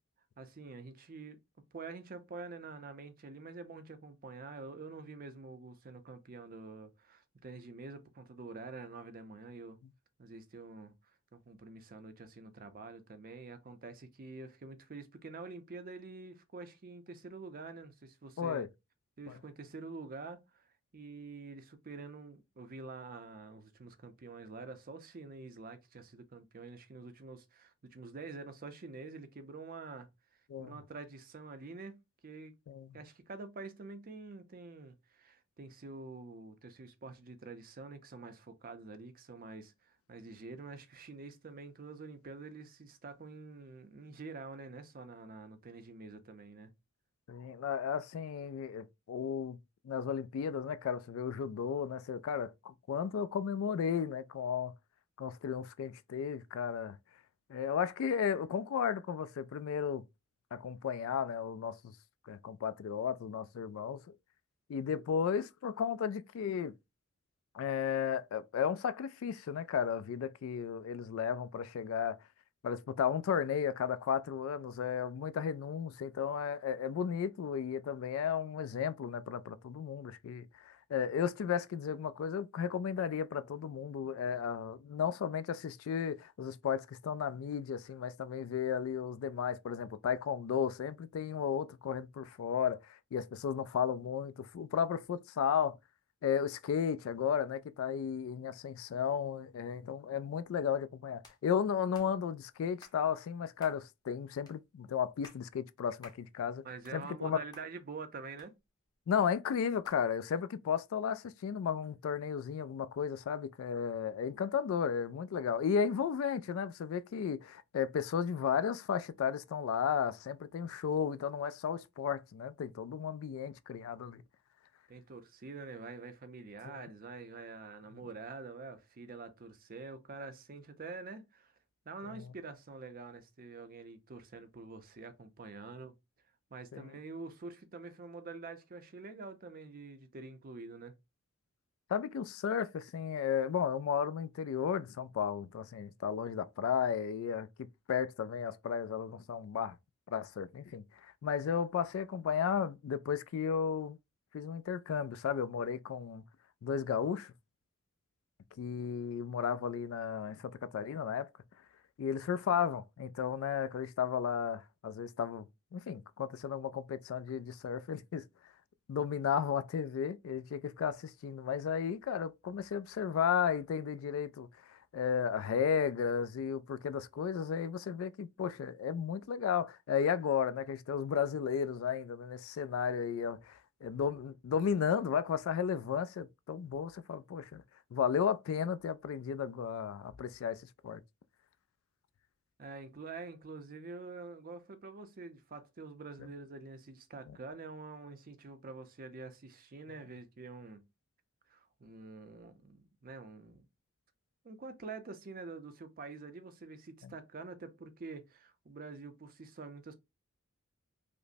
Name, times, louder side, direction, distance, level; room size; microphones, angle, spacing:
voice 1, 0.4-1.4 1.7-9.8 10.2-18.7 19.2-30.1 30.6-32.0 32.2-32.6 32.9-46.7 106.6-108.5 124.9-131.6 131.9-135.9 136.5-141.0 192.6-200.8 201.5-203.6 204.4-209.9, right 3 dB, 40° right, 0.5 m, -47 dB
voice 2, 18.4-18.7 19.3-19.4 30.5-30.7 32.7-32.9 47.3-49.6 49.8-54.7 55.2-57.0 57.5-60.0 60.5-61.9 62.3-64.0 64.7-66.7 67.5-72.2 72.6-95.8 96.2-106.6 106.9-107.4 109.1-124.2 126.7-126.8 132.1-132.2 136.7-136.9 141.9-149.8 150.1-154.0 154.3-156.2 156.6-157.3 158.6-161.3 162.0-165.5 165.7-168.2 168.9-187.6 187.9-191.0 199.9-200.0, left 7 dB, 65° left, 0.3 m, -34 dB
sound 1, 101.2-101.4 101.9-102.1 102.8-103.0 103.6-103.8 104.5-104.6 105.1-105.4 106.0-106.2 106.6-107.3 107.5-107.7 108.4-108.9 109.8-110.0, left 3 dB, 20° left, 0.8 m, -55 dB
5.0 x 2.0 x 2.6 m
head